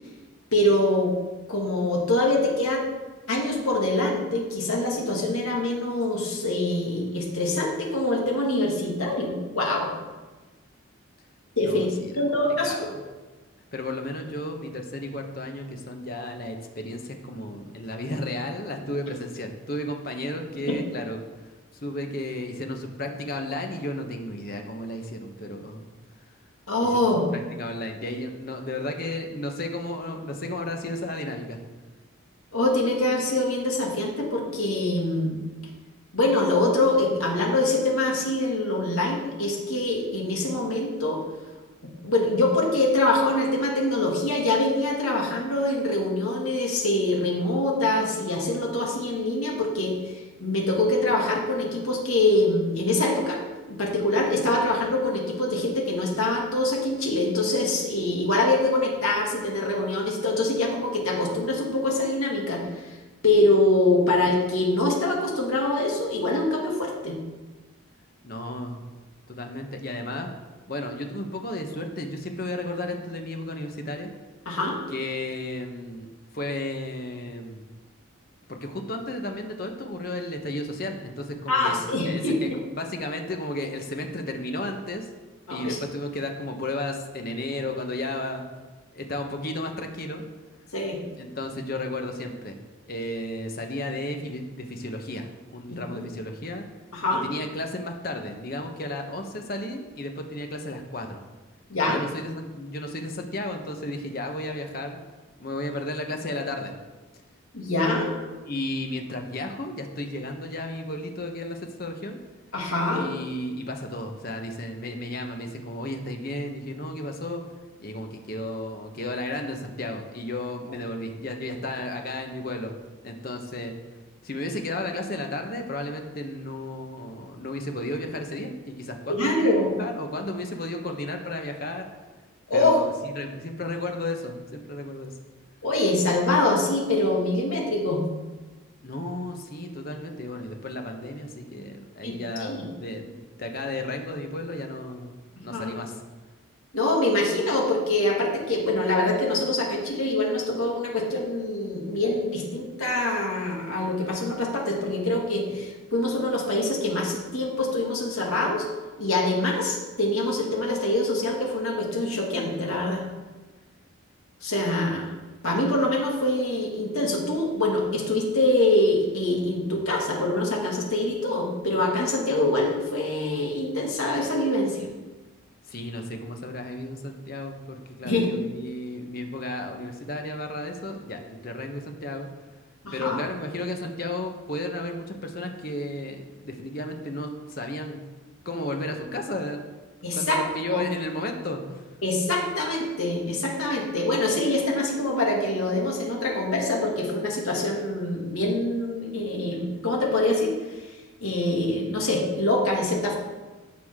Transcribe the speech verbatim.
Pero como todavía te quedan años por delante, quizás la situación era menos eh, estresante como el tema universitario. ¡Wow! Te No, sí, felicito era en todo caso. complicado. Pero por lo menos yo, mi tercer y cuarto año, que son ya las experiencias como en la vida real, las tuve presencial. Tuve compañeros que, claro, supe que hicieron sus prácticas online y yo no tengo idea cómo las hicieron, pero hicieron sus Oh, prácticas online. Y ahí no, de verdad que no sé cómo, no sé cómo habrá sido esa dinámica. oh, tiene que haber sido bien desafiante porque, mm, bueno, lo otro, eh, hablando de ese tema así del online, es que en ese momento, bueno, yo porque he trabajado en el tema de tecnología, ya venía trabajando en reuniones eh, remotas y hacerlo todo así en línea porque me tocó que trabajar con equipos que en esa época en particular estaba trabajando con equipos de gente que no estaban todos aquí en Chile, entonces eh, igual había que conectarse, tener reuniones y todo, entonces ya como que te acostumbras un poco a esa dinámica, pero para el que no estaba acostumbrado a eso, igual es un cambio fuerte. No, totalmente. Y además, bueno, yo tuve un poco de suerte. Yo siempre voy a recordar esto de mi época universitaria, Ajá, que mm, fue porque justo antes de- también de todo esto ocurrió el estallido social. Entonces, como ah, que es- es- sí. básicamente como que el semestre terminó antes y Oh, después sí. tuvimos que dar como pruebas en enero, cuando ya estaba un poquito más tranquilo. Sí. Entonces yo recuerdo siempre, eh, salía de, fi- de fisiología, un ramo de fisiología, y Ajá, tenía clases más tarde. Digamos que a las once salí y después tenía clases a las cuatro. Y yo no ya. soy de, San- yo no soy de Santiago, entonces dije, ya voy a viajar, me voy a perder la clase de la tarde. Ya, Y mientras viajo, ya estoy llegando ya a mi pueblito que es la sexta región, ajá, y, y pasa todo. O sea, dicen, me, me llaman, me dicen como, oye, ¿estáis bien? Y dije, no, ¿qué pasó? Y como que quedó, quedó la grande en Santiago. Y yo me devolví, ya, yo ya estaba acá en mi pueblo. Entonces, si me hubiese quedado a la clase de la tarde, probablemente no, no hubiese podido viajar ese día. Y quizás cuándo hubiese podido viajar claro. o cuándo me hubiese podido coordinar para viajar. Pero sí, Oh, re- siempre recuerdo eso, siempre recuerdo eso. oye, salvado, sí, pero milimétrico. No, sí, totalmente. Bueno, y después la pandemia, así que ahí Sí, ya sí. de, de acá de Renco, de mi pueblo, ya no, no salí Ajá. más. No, me imagino, porque aparte que, bueno, la verdad que nosotros acá en Chile igual nos tocó una cuestión bien distinta a lo que pasó en otras partes, porque creo que fuimos uno de los países que más tiempo estuvimos encerrados y además teníamos el tema del estallido social que fue una cuestión choqueante, la verdad. O sea, para mí por lo menos fue intenso. Tú, bueno, estuviste eh, en tu casa, por lo menos alcanzaste a ir y todo, pero acá en Santiago igual fue intensa esa vivencia. Sí, no sé cómo se habrá vivido en Santiago, porque claro, yo viví mi época universitaria barra de eso, ya, entre Renco y Santiago. Pero claro, me Ajá. imagino que en Santiago pueden haber muchas personas que definitivamente no sabían cómo volver a sus casas cuando les pilló en Exacto, el momento. exactamente, exactamente. Bueno, sí, este no así como para que lo demos en otra conversa, porque fue una situación bien, eh, ¿cómo te podría decir? Eh, no sé, loca en cierta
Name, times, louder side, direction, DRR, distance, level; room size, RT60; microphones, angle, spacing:
voice 1, 0.5-1.1 1.5-2.8 3.3-9.9 11.6-11.9 12.2-12.9 26.7-27.3 32.5-35.4 36.1-41.3 42.0-53.4 53.7-62.9 63.2-67.2 74.5-74.8 81.5-82.4 85.5-85.8 90.7-91.0 95.7-96.0 96.9-97.2 101.7-102.0 107.5-108.1 112.5-113.1 129.2-129.8 132.5-132.8 135.6-138.0 142.0-142.2 142.5-142.7 145.5-145.7 146.7-158.6 159.0-163.0 164.4-165.1 165.4-174.9 178.0-178.3 182.8-183.2 190.0-190.4 190.7-190.8 192.0-200.5 201.2-203.2, left 2 dB, 85° left, -1 dB, 2.4 m, -24 dB
voice 2, 12.1-12.9 13.7-21.2 21.7-25.9 26.8-27.1 27.3-31.6 68.2-68.8 69.3-70.3 70.7-74.1 74.9-77.7 78.5-81.8 82.0-85.1 85.5-88.5 88.9-90.2 91.2-92.6 92.9-96.7 97.1-101.2 101.8-105.0 105.4-106.7 108.5-112.2 112.9-117.4 117.8-122.7 123.0-123.7 124.2-131.9 132.5-135.1 138.8-145.1 145.4-146.0 175.7-182.3 182.9-188.0 188.4-189.6 190.1-191.9, left 1 dB, 45° left, 4 dB, 1.1 m, -33 dB
16.0 x 6.5 x 3.7 m, 1.2 s
head